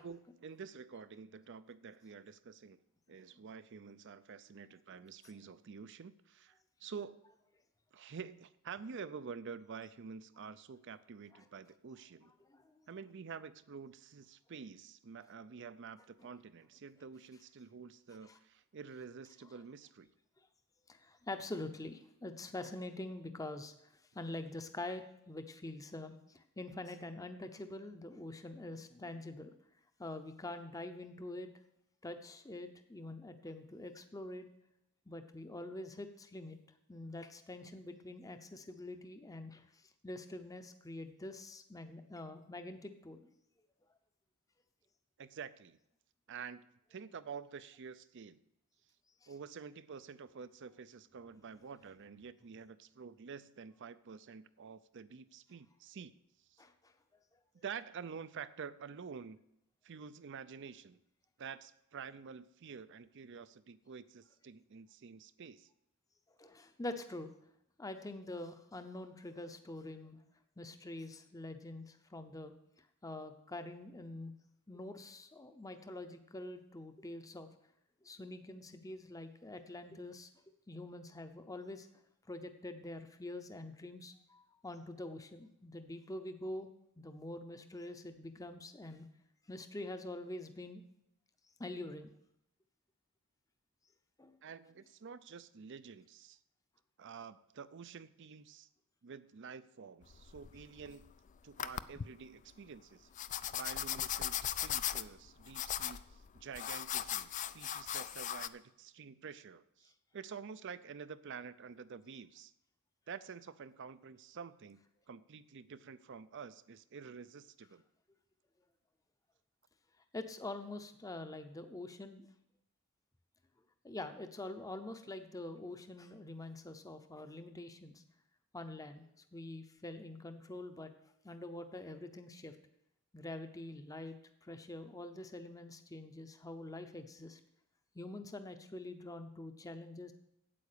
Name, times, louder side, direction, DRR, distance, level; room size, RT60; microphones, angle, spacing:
voice 1, 0.0-2.8 3.1-7.2 7.9-12.3 12.9-20.1 45.2-45.8 46.3-48.4 49.3-56.1 56.5-56.6 57.6-59.4 59.8-61.0 61.4-65.7 94.4-96.4 97.0-98.7 99.0-101.1 101.4-103.1 103.5-112.5 113.1-117.8, right 6 dB, 55° right, 15 dB, 0.5 m, -49 dB
voice 2, 12.5-12.8 18.3-18.4 20.9-23.7 24.1-29.5 30.0-31.5 32.0-34.5 35.1-36.6 36.9-39.6 40.0-43.3 49.2-49.3 56.6-56.7 66.4-67.3 67.8-70.2 70.6-72.5 73.0-74.3 74.7-77.5 78.0-80.3 80.7-81.9 82.3-86.7 87.0-89.1 89.5-90.8 91.6-92.1 94.2-94.4 120.1-122.3 123.8-128.0 128.5-129.1 129.3-130.9 131.2-132.6 133.1-134.2 134.4-137.4 137.9-140.1, left 2 dB, 15° left, 8 dB, 0.7 m, -45 dB
sound 1, 100.0-101.1 101.6-102.1 103.2-108.5, left 11 dB, 35° left, 0.3 m, -38 dB
8.6 x 8.3 x 6.7 m, 0.80 s
head